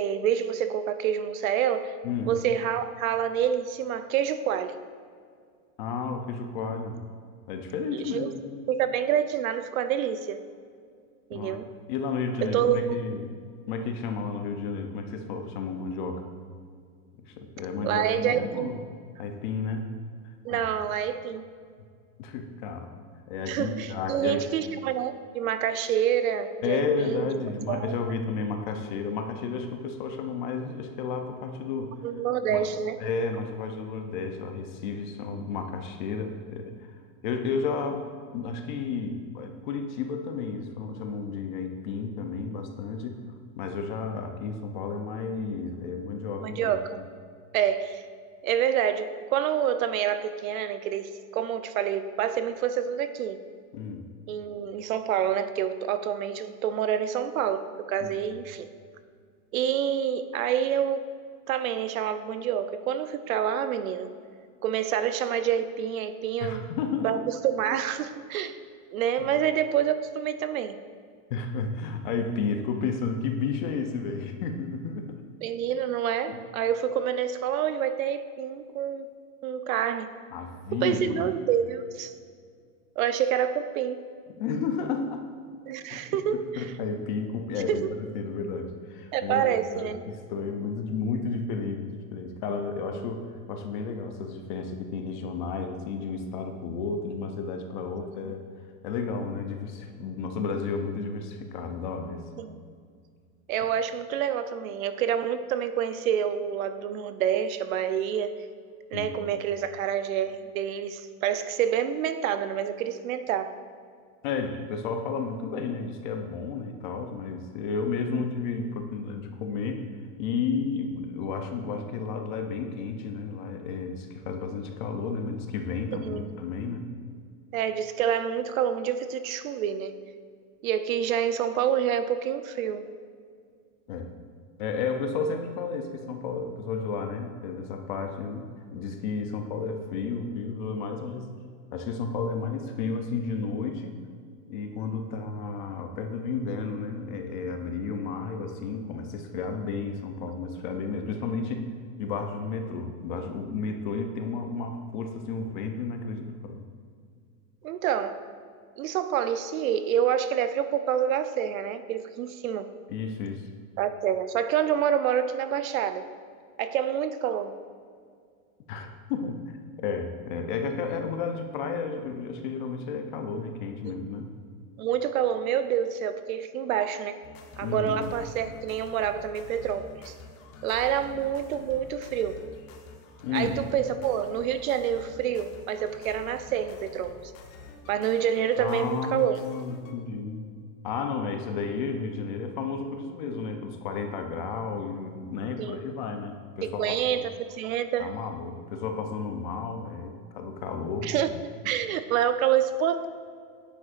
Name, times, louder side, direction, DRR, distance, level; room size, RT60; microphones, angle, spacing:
voice 1, 0.0-2.0 2.3-4.8 7.9-8.3 8.7-10.4 11.3-11.7 12.4-13.0 17.8-18.8 20.4-21.4 23.4-27.3 27.7-27.9 32.0-33.0 46.4-46.9 47.5-48.0 48.4-53.4 54.3-58.7 59.5-61.1 61.5-64.1 64.6-66.6 67.0-68.6 68.9-70.8 75.4-79.1 79.4-80.1 80.8-82.1 83.0-84.0 85.7-86.6 87.7-87.8 89.1-90.0 97.9-98.3 102.4-102.6 103.5-108.4 108.9-113.5 125.9-126.3 127.5-129.9 130.6-132.9 157.6-158.3 158.8-162.7 163.8-166.0 166.6-167.5 173.8-174.0 174.8-177.2 177.6-180.1 180.6-182.4 183.3-187.3 187.9-189.4 195.6-195.8 196.8-198.1 201.0-201.3 201.6-203.1, right 9 dB, 75° right, 11 dB, 0.6 m, -27 dB
voice 2, 5.8-7.0 7.5-8.6 11.3-11.6 11.9-13.3 13.7-16.2 17.2-18.8 19.2-19.9 20.5-20.6 22.2-22.9 23.3-24.5 26.6-32.0 32.5-32.7 33.0-37.0 37.2-38.1 38.3-43.2 43.6-47.1 53.7-54.1 58.0-58.1 66.4-67.3 69.2-69.3 71.3-75.2 76.3-76.4 80.3-81.2 84.4-85.3 85.9-86.0 86.3-87.9 88.1-98.4 98.8-102.2 108.9-109.1 114.2-119.9 120.2-126.9 133.9-134.1 134.6-141.3 141.7-144.0 144.5-151.7 152.0-156.6 162.9-163.5 168.7-174.3 177.6-178.1 183.2-183.6 188.6-190.4 190.8-197.3 198.0-201.4, left 5 dB, 35° left, 6 dB, 0.5 m, -32 dB
sound 1, 177.2-189.9, left 4 dB, 65° left, 1.1 m, -48 dB
9.7 x 7.7 x 2.5 m, 2.1 s
supercardioid pair, 170°, 42 cm